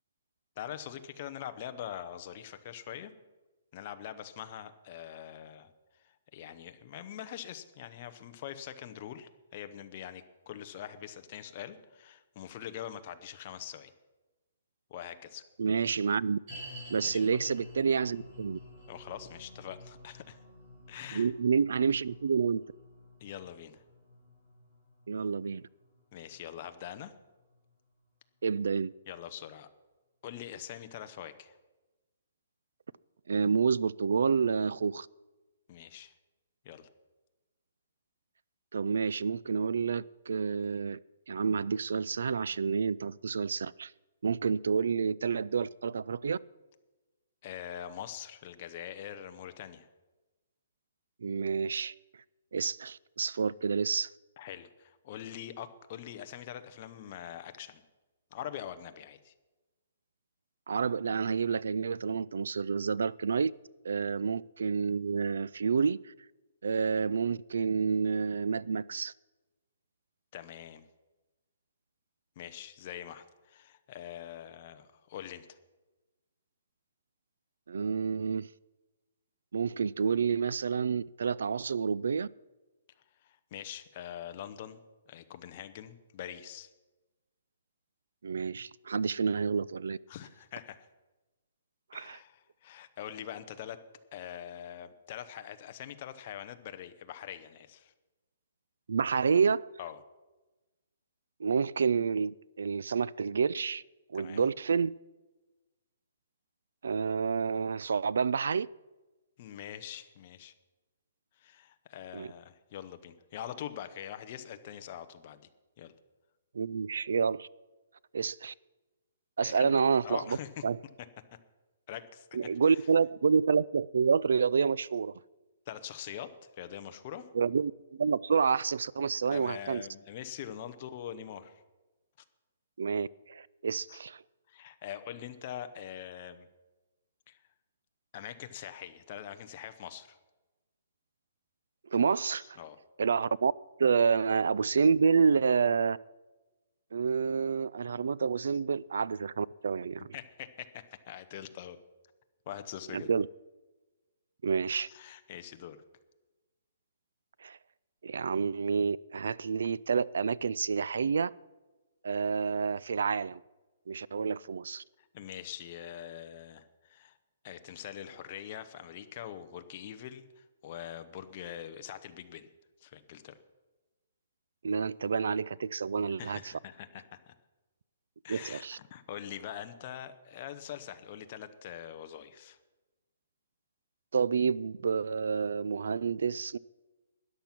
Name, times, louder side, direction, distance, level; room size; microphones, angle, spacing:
voice 1, 0.6-3.1 3.7-5.7 6.0-13.9 14.9-15.4 17.0-17.4 18.9-20.4 20.9-21.3 23.2-23.8 26.1-27.1 29.1-29.7 30.2-31.5 35.7-36.1 36.6-36.9 47.4-49.9 54.4-57.8 58.3-59.3 64.1-64.2 70.3-70.8 72.4-75.6 83.2-84.8 85.1-86.7 90.1-90.8 91.9-93.8 94.1-97.9 99.8-100.0 104.1-104.5 109.4-110.5 111.4-115.5 115.8-115.9 119.4-119.7 120.0-120.7 121.0-121.1 121.9-123.0 125.7-126.3 126.6-127.3 129.0-131.6 133.9-134.0 134.5-136.5 137.3-137.4 138.1-140.2 142.3-142.8 144.8-144.9 150.1-151.8 152.5-153.1 154.8-155.8 165.0-167.2 167.4-172.5 172.8-173.4 176.2-177.3 178.2-182.6, left 10 dB, 30° left, 0.7 m, -43 dB
voice 2, 15.6-16.4 16.9-18.6 21.1-22.6 25.1-25.6 28.4-28.9 33.3-35.1 38.7-41.0 41.3-43.9 44.2-46.4 51.2-51.9 52.5-54.1 60.7-63.5 63.8-66.1 66.6-69.1 77.7-78.5 79.5-82.3 88.2-90.0 91.9-92.2 98.9-99.7 101.4-103.8 104.1-105.0 106.8-108.7 112.1-112.3 116.5-117.5 118.1-118.5 119.4-120.4 120.6-120.8 122.3-125.1 127.3-129.8 132.8-134.2 141.9-142.6 143.0-143.5 143.8-146.0 146.9-150.0 152.9-153.3 154.4-154.9 157.4-157.6 158.0-161.3 162.0-163.4 163.9-164.8 174.6-176.5 178.3-178.8 184.1-186.6, right 5 dB, 75° right, 0.3 m, -29 dB
sound 1, 16.5-27.8 28.0-28.1 28.8-28.9, left 1 dB, 25° right, 5.9 m, -51 dB
13.0 x 10.5 x 5.9 m
hypercardioid pair, 180°, 0 cm